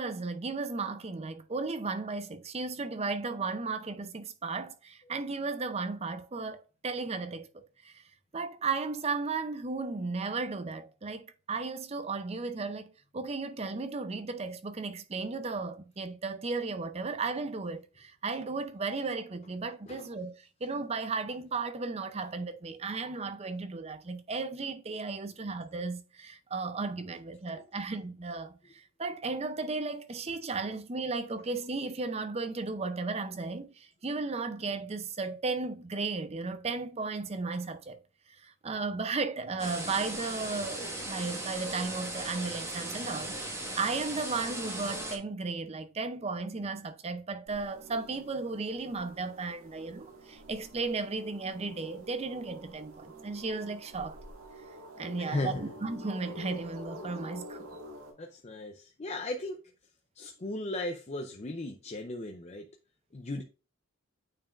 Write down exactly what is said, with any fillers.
Like, give us marking like only one by six. She used to divide the one mark into six parts and give us the one part for telling her the textbook. But I am someone who never do that. Like, I used to argue with her, like, okay, you tell me to read the textbook and explain you the the theory or whatever, I will do it. I'll do it very, very quickly. But this, uh, you know, by harding part will not happen with me. I am not going to do that. Like every day, I used to have this uh, argument with her, and uh, but end of the day, like she challenged me, like, okay, see, if you're not going to do whatever I'm saying, you will not get this uh, ten grade, you know, ten points in my subject. Uh, but uh, by the by, by the time of the annual exams and all, I am the one who got ten grade, like ten points in our subject. But the some people who really mugged up and uh, you know explained everything every day, they didn't get the ten points, and she was like shocked. And yeah, that's one moment I remember from my school. That's nice. Yeah, I think school life was really genuine, right? You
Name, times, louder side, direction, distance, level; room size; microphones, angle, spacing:
voice 1, 0.0-7.5 7.8-8.0 8.3-38.0 38.4-54.2 55.0-57.7, right 3 dB, 30° right, 0.5 m, -35 dB
sound 1, 39.6-45.2, right 1 dB, 15° right, 1.3 m, -38 dB
sound 2, 47.5-58.1, equal, 80° right, 1.8 m, -48 dB
voice 2, 55.2-55.7 58.2-59.6 60.2-62.7 63.1-63.4, left 2 dB, 30° left, 0.5 m, -36 dB
8.7 x 4.6 x 2.4 m
head